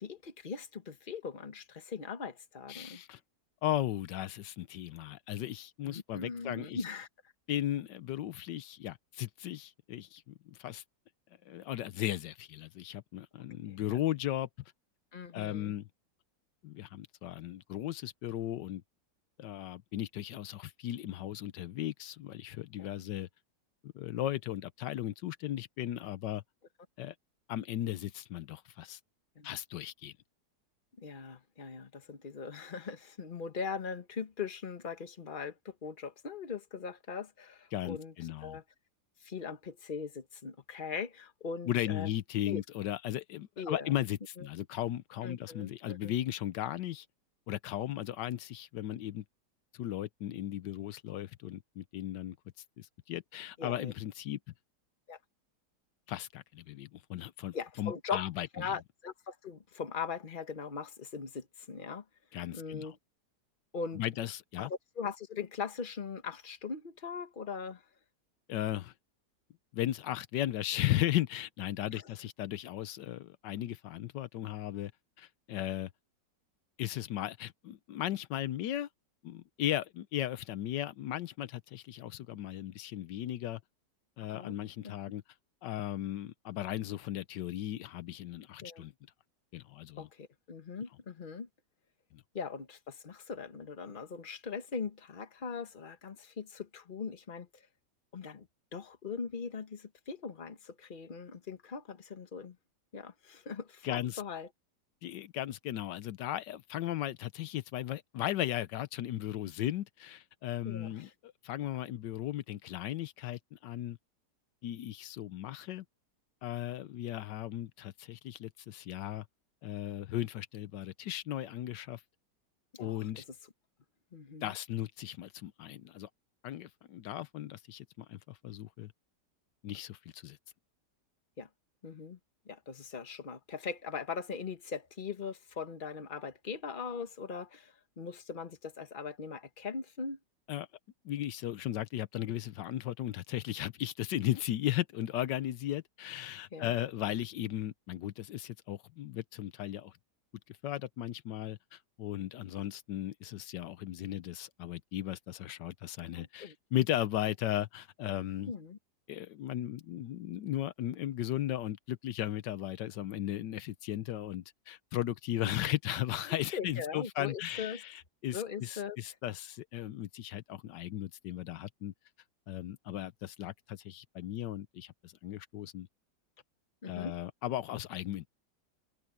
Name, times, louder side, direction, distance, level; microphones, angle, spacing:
voice 1, 0.0-3.0 5.8-7.1 13.7-13.8 15.1-15.7 23.0-23.1 29.4-29.5 31.0-38.1 38.4-38.6 39.2-42.1 42.5-42.6 43.6-43.9 44.4-44.5 45.2-46.1 53.6-53.9 55.1-55.2 57.5-58.2 58.5-62.0 62.5-63.0 63.7-64.0 64.6-67.8 71.9-72.0 84.3-84.6 84.8-84.9 88.6-88.8 90.0-91.5 92.3-97.6 98.1-98.5 98.7-102.6 102.9-104.5 110.6-111.1 122.8-123.2 124.1-124.5 131.4-131.5 131.8-132.2 132.5-140.2 146.5-146.7 156.2-156.5 158.5-158.8 165.4-165.5 166.5-167.8 168.3-169.0 176.8-177.1, left 5 dB, 30° left, 1.3 m, -40 dB
voice 2, 2.7-3.2 3.6-6.8 7.5-10.8 11.5-14.5 15.3-15.9 16.6-18.8 19.4-23.3 23.8-26.4 27.0-27.1 27.5-29.0 29.4-30.1 37.7-38.6 41.7-47.1 47.5-49.2 49.8-52.4 52.8-54.4 56.1-58.8 62.3-62.9 64.0-64.7 68.5-68.9 69.7-74.9 75.2-75.9 76.8-78.9 79.2-83.6 84.2-85.2 85.6-88.9 89.5-90.1 92.1-92.2 103.8-104.2 105.0-114.0 114.6-115.8 116.4-119.2 119.6-122.0 122.8-123.2 124.4-126.1 126.4-128.9 129.6-130.4 140.5-140.7 141.0-149.9 150.5-158.5 159.1-171.9 172.5-175.9 176.9-178.3, left 13 dB, 85° left, 1.4 m, -36 dB
omnidirectional pair, 1.9 m